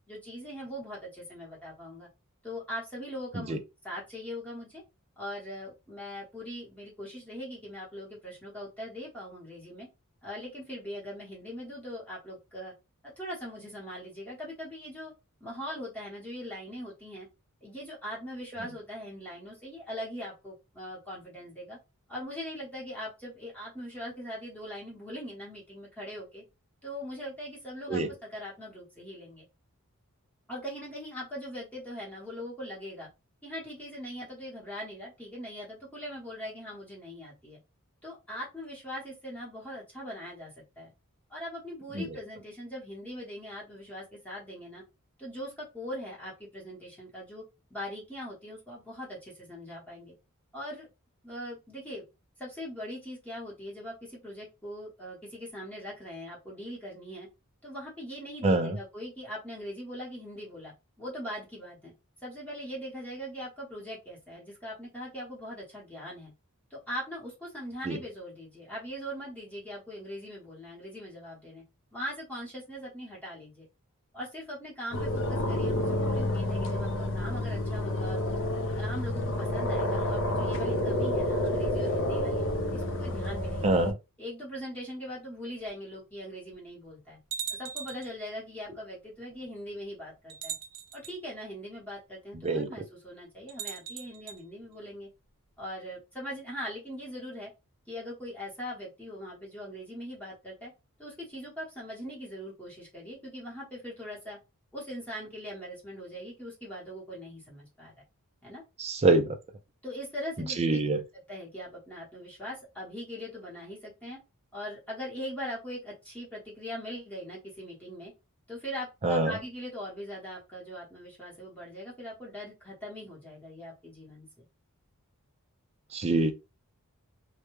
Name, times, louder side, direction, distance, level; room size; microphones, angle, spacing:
voice 1, 0.1-2.1 2.4-3.6 3.8-4.8 5.2-9.9 10.2-12.7 13.0-15.1 15.4-17.3 17.6-21.8 22.1-26.4 26.8-28.0 28.3-29.5 30.5-33.1 33.4-37.6 38.0-40.9 41.3-44.8 45.2-47.4 47.7-50.1 50.5-50.9 51.2-52.0 52.4-57.3 57.6-61.9 62.2-66.3 66.7-71.6 71.9-73.7 74.1-78.4 78.8-82.4 82.7-83.9 84.2-87.2 87.5-90.6 90.9-95.1 95.6-97.5 97.9-100.7 101.0-104.4 104.7-107.9 108.4-108.6 109.8-110.8 111.3-114.2 114.5-118.1 118.5-124.4, equal, 5° left, 0.9 m, -41 dB
voice 2, 58.4-58.8 67.8-68.0 83.6-84.0 92.4-92.7 108.8-109.4 110.6-111.0 119.0-119.4 125.9-126.3, right 2 dB, 30° right, 0.4 m, -25 dB
sound 1, 74.9-83.9, left 1 dB, 60° left, 0.5 m, -29 dB
sound 2, 85.7-85.8 86.5-86.6 87.3-88.2 89.3-89.4 90.3-91.2 93.5-94.4, right 8 dB, 90° right, 0.4 m, -39 dB
2.2 x 2.1 x 3.0 m
head